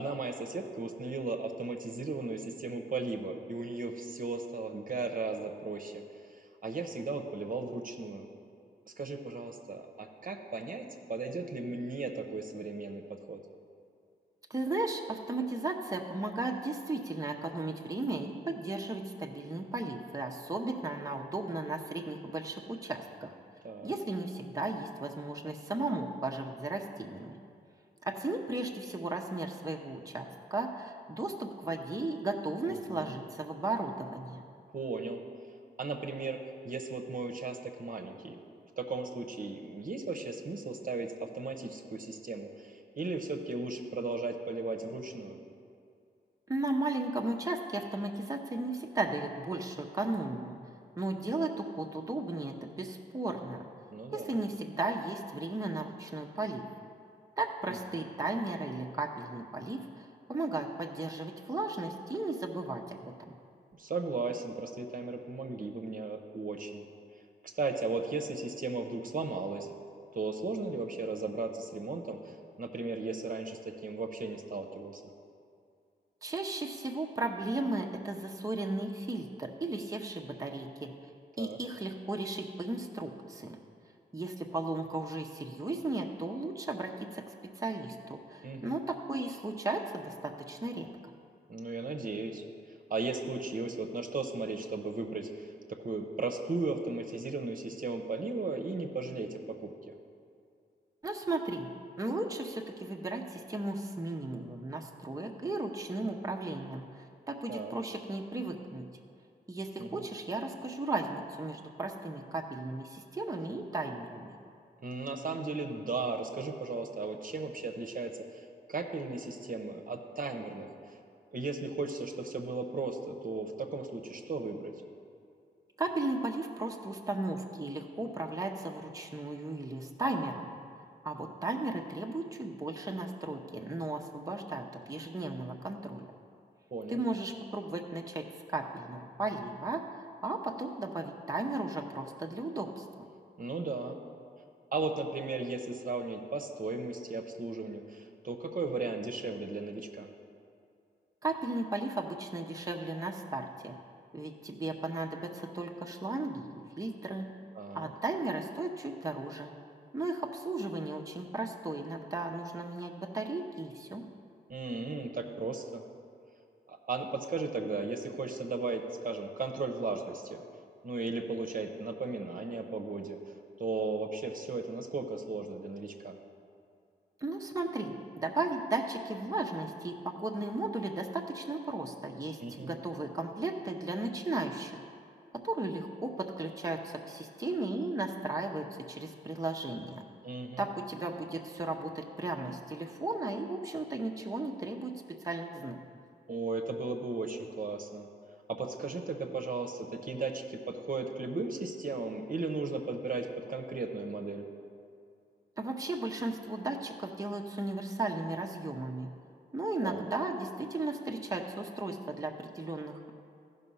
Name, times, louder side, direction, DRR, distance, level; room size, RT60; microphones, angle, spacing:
voice 1, 0.0-6.0 6.6-8.3 9.0-13.0 13.3-13.4 23.6-23.9 32.7-33.2 34.7-35.2 35.8-36.4 36.6-38.4 38.8-45.4 53.9-54.3 57.9-58.0 63.8-66.8 67.4-69.7 70.1-75.0 81.4-81.6 88.4-88.7 91.5-92.4 92.9-99.7 107.5-107.7 109.8-110.0 114.8-120.7 121.3-124.7 136.7-137.0 143.4-144.0 144.7-150.1 157.6-157.9 164.5-165.8 166.7-170.4 170.8-173.2 173.6-176.2 182.4-182.7 190.2-190.6 196.3-198.1 198.5-204.4 209.8-210.0, right 3 dB, 50° right, 5 dB, 0.8 m, -36 dB
voice 2, 14.5-23.3 23.8-27.4 28.0-34.4 46.5-50.5 51.0-53.7 54.1-56.6 57.4-63.1 76.2-80.9 81.4-83.6 84.1-87.2 87.5-90.9 101.0-101.7 102.0-108.8 109.5-114.3 125.8-130.5 131.0-136.0 136.9-142.9 151.2-153.7 154.1-157.3 157.7-159.5 159.9-164.0 177.2-184.8 185.4-190.0 190.6-194.9 195.2-195.8 205.6-209.1 209.5-213.1, right 2 dB, 20° right, 2 dB, 0.7 m, -35 dB
14.5 x 5.5 x 5.5 m, 2.4 s
wide cardioid pair, 90°, 18 cm